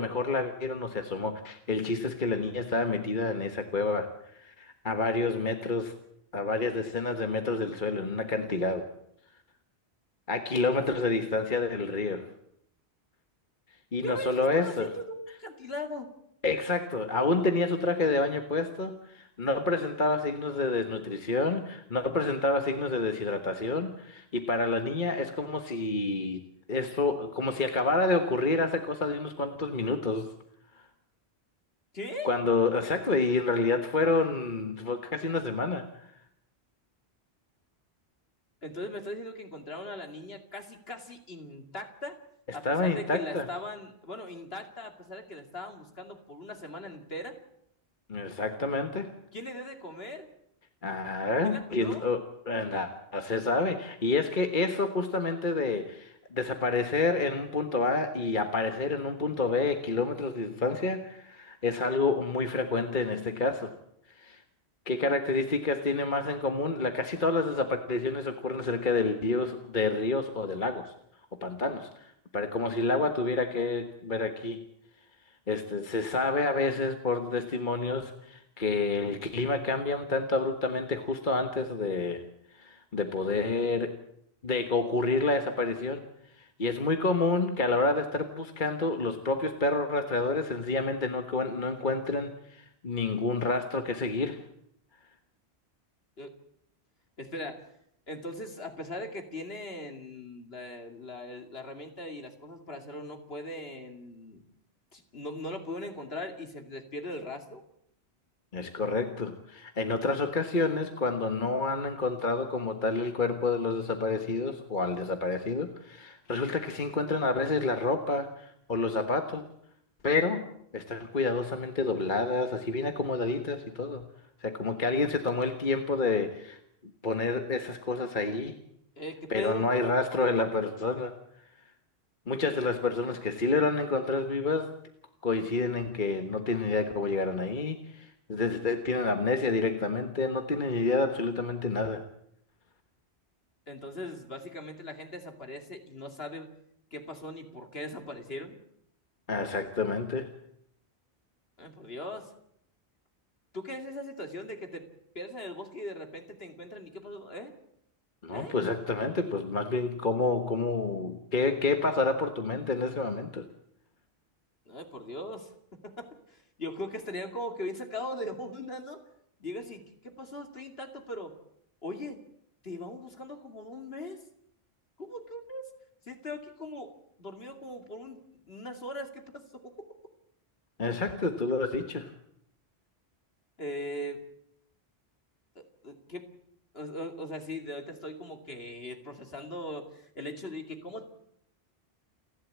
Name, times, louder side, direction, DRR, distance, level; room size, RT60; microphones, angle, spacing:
voice 1, 0.0-5.9 6.3-8.9 10.3-12.3 13.9-14.9 16.4-26.4 26.7-30.3 32.2-36.1 42.6-43.5 48.1-49.1 50.8-63.7 64.2-64.4 64.9-70.9 71.4-74.6 75.5-82.2 82.5-84.0 84.4-86.0 86.4-94.4 108.5-119.4 120.0-120.5 120.7-124.1 124.4-126.6 127.0-128.6 129.3-131.1 132.3-134.7 135.2-142.0 149.3-150.3 158.2-163.5 180.8-182.1, left 3 dB, 50° left, 6 dB, 1.5 m, -29 dB
voice 2, 14.0-16.1 31.9-32.3 38.6-42.2 42.5-47.4 49.3-50.3 51.4-52.1 96.2-96.4 97.2-97.7 98.1-104.4 104.9-107.6 129.0-129.8 143.7-146.5 146.9-148.6 151.6-152.3 153.5-154.9 155.1-157.5 158.3-158.6 164.7-169.0 169.4-171.3 171.8-172.2 172.6-174.2 175.0-175.6 176.1-176.9 177.2-179.9 183.6-184.2 185.5-186.3 186.7-191.1, left 1 dB, 65° left, 5 dB, 2.8 m, -39 dB
29.5 x 11.5 x 8.5 m, 0.72 s
omnidirectional pair, 1.1 m